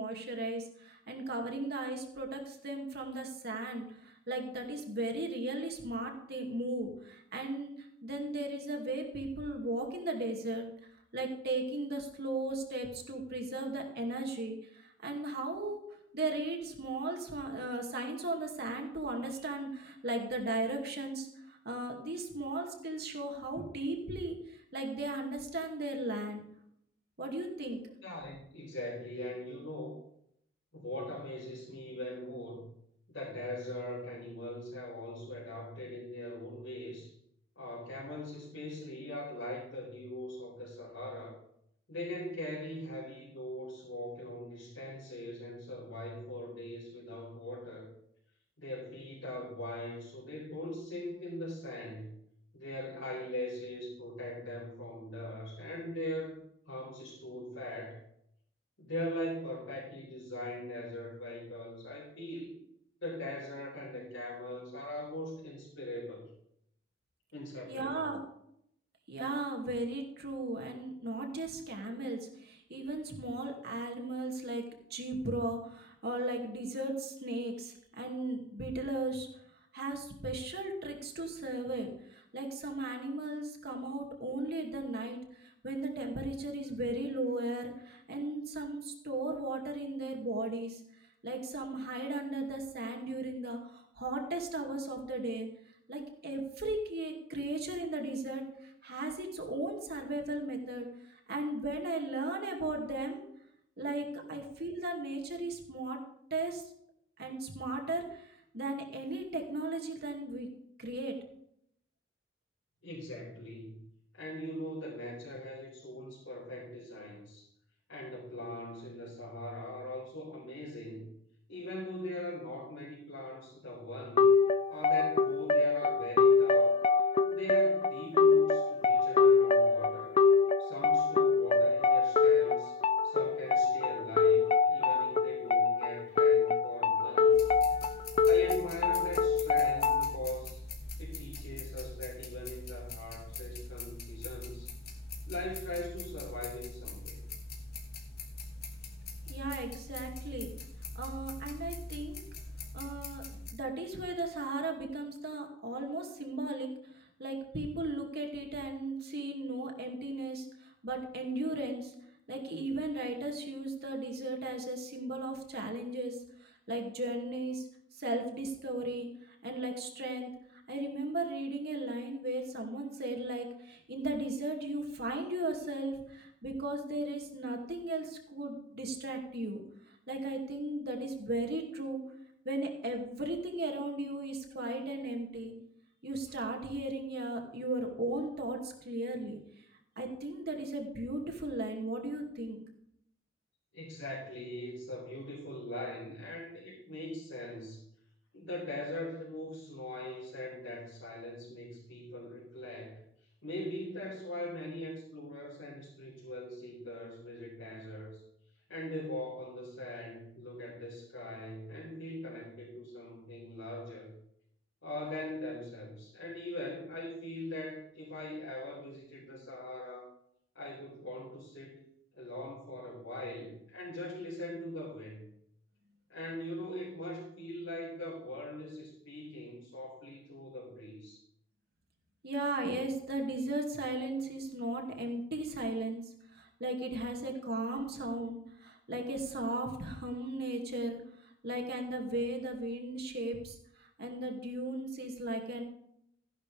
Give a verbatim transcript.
moisturize, and covering the eyes protects them from the sand. Like that is very really smart thing move. And then there is a way people walk in the desert, like taking the slow steps to preserve the energy, and how they read small swa- uh, signs on the sand to understand like the directions. Uh, these small skills show how deeply like they understand their land. What do you think? Yeah, e- exactly. And you know what amazes me even more? The desert animals have also adapted in their own ways. Uh, camels, especially, are like the heroes of the Sahara. They can carry heavy loads, walk long distances, and survive for days without water. Their feet are wide, so they don't sink in the sand. Their eyelashes protect them from dust, and their humps store fat. They are like perfectly designed desert vehicles. I feel the desert and the camels are almost inseparable. Inseparable. Yeah, yeah, very true. And not just camels, even small animals like zebra or like desert snakes and beetles have special tricks to survive. Like some animals come out only at the night when the temperature is very lower, and some store water in their bodies. Like some hide under the sand during the hottest hours of the day. Like every crea- creature in the desert has its own survival method, and when I learn about them, like I feel that nature is smartest and smarter than any technology that we create. Exactly. And you know, the nature has its own perfect designs. And the plants in the Sahara are also amazing. Even though there are not many plants, the one uh, that grow there are very tough. They have deep roots to reach underground water. Some store water in their stems. Some can stay alive even if they don't get rain for months. I admire that strength because it teaches us that even in the harshest conditions, life tries to survive in some way. Yeah, exactly. Uh, and I think uh, that is why the Sahara becomes the almost symbolic. Like people look at it and see no emptiness but endurance. Like even writers use the desert as a symbol of challenges, like journeys, self discovery, and like strength. I remember reading a line where someone said, like, in the desert, you find yourself because there is nothing else could distract you. Like I think that is very true. When everything around you is quiet and empty, you start hearing your, your own thoughts clearly. I think that is a beautiful line. What do you think? Exactly, it's a beautiful line and it makes sense. The desert removes noise, and that silence makes people reflect. Maybe that's why many explorers and spiritual seekers visit deserts and they walk on the sand, look at the sky, and feel connected to something larger uh, than themselves. And even I feel that if I ever visited the Sahara, I would want to sit alone for a while and just listen to the wind. And you know, it must feel like the world is speaking softly through the breeze. Yeah, yes, the desert silence is not empty silence. Like it has a calm sound, like a soft hum nature, like and the way the wind shapes and the dunes is like an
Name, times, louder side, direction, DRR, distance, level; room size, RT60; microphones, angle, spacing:
voice 1, 0.0-7.7 8.0-10.7 11.1-15.8 16.1-26.5 27.2-27.8 67.7-68.2 69.1-74.6 74.9-79.3 79.7-90.8 91.2-95.5 95.9-103.2 103.8-106.0 106.3-106.6 107.2-110.5 110.8-111.1 149.3-150.5 150.9-152.2 152.7-156.7 157.0-161.9 162.3-167.7 167.9-179.6 180.1-182.0 182.4-185.5 186.0-189.4 190.0-192.6 232.2-236.0 236.3-241.0 241.4-245.6, right 2 dB, 55° right, 2 dB, 2.5 m, -36 dB
voice 2, 28.0-30.0 30.7-32.7 33.1-37.1 37.6-41.4 41.9-47.9 48.6-52.1 52.5-56.4 56.7-58.0 58.8-62.5 63.0-66.3 67.3-68.1 112.8-113.8 114.1-117.5 117.9-121.1 121.5-124.3 124.7-126.8 127.3-130.1 130.6-132.8 133.0-137.5 138.2-140.6 141.0-144.7 145.3-147.2 193.7-197.8 198.3-203.0 203.4-208.2 208.7-214.1 214.8-220.1 220.5-221.8 222.2-225.2 226.1-231.2, left 1 dB, 80° left, -6 dB, 4.6 m, -41 dB
sound 1, 124.2-140.2, left 5 dB, 30° left, 0.4 m, -26 dB
sound 2, 137.3-153.5, left 2 dB, 55° left, 2.7 m, -43 dB
15.0 x 11.0 x 3.5 m, 0.70 s
head